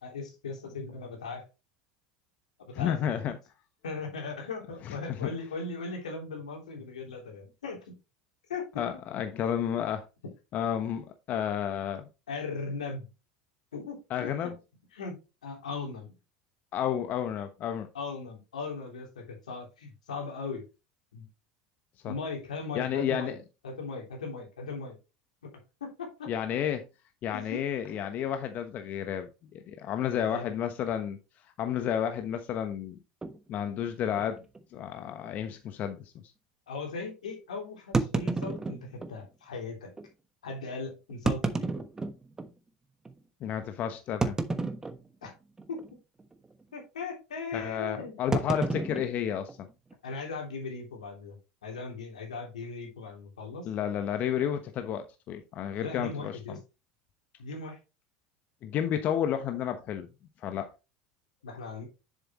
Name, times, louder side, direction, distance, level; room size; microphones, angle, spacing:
voice 1, 0.0-1.4 2.6-3.3 3.8-8.0 8.5-8.8 12.3-13.1 13.7-14.6 14.9-15.2 15.4-16.1 17.9-20.6 21.1-21.3 22.0-23.3 23.6-25.0 25.8-26.3 27.3-27.6 30.1-30.4 36.7-39.9 40.4-41.7 45.2-45.3 45.7-45.8 46.7-48.1 50.0-53.7 55.8-56.6 57.4-57.8 61.4-61.8, left 4 dB, 90° left, 3.1 m, -38 dB
voice 2, 2.7-3.4 4.8-5.3 8.8-10.1 10.5-12.1 14.1-14.5 16.7-17.9 22.0-22.1 22.7-23.4 26.3-26.8 27.2-31.2 31.6-33.0 33.5-34.4 34.7-36.1 43.4-44.4 47.5-49.7 53.7-56.6 58.6-60.1 60.4-60.7, left 9 dB, 50° left, 0.9 m, -31 dB
sound 1, 33.2-33.4 34.1-34.2 34.5-34.6 35.2-35.4 37.9-39.1 40.0-40.1 41.1-42.5 43.0-43.1 44.2-45.3 45.6-45.9 46.2-46.5 48.3-49.9, right 3 dB, 15° right, 1.2 m, -31 dB
7.5 x 6.9 x 3.1 m
hypercardioid pair, 85°, 4 cm